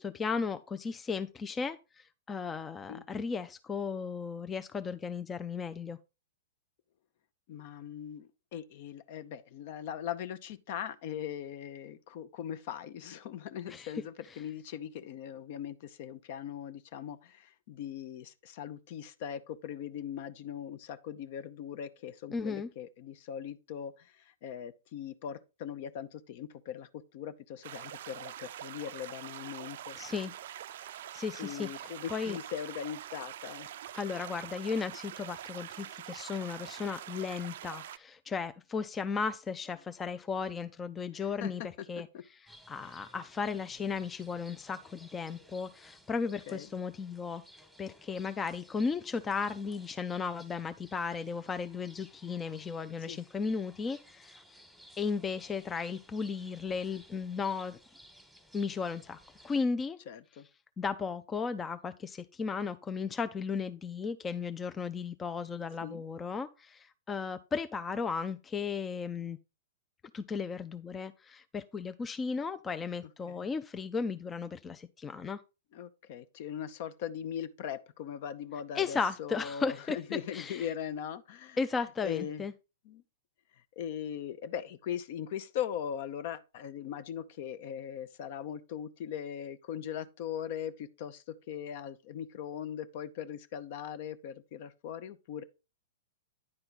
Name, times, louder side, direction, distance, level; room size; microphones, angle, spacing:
voice 1, 0.0-6.0 13.7-13.9 22.3-22.7 30.0-30.3 31.1-31.7 32.1-32.4 33.9-41.6 41.9-42.1 42.7-47.4 47.8-54.6 55.0-57.8 58.5-59.2 59.4-60.0 60.8-69.4 70.1-75.4 78.7-80.0 80.3-80.7 81.6-82.5, left 5 dB, 20° left, 0.4 m, -35 dB
voice 2, 7.5-30.0 31.4-33.7 41.1-41.5 42.1-42.2 42.8-43.0 46.5-46.7 53.0-53.2 60.1-60.5 65.8-66.0 73.3-73.5 75.7-81.6 82.0-82.4 82.8-83.0 83.8-95.4, left 9 dB, 50° left, 0.7 m, -40 dB
sound 1, 27.6-38.0, right 11 dB, 60° right, 0.3 m, -44 dB
sound 2, 42.5-59.6, equal, 5° left, 1.4 m, -58 dB
9.7 x 4.4 x 4.0 m
hypercardioid pair, 110°, 0 cm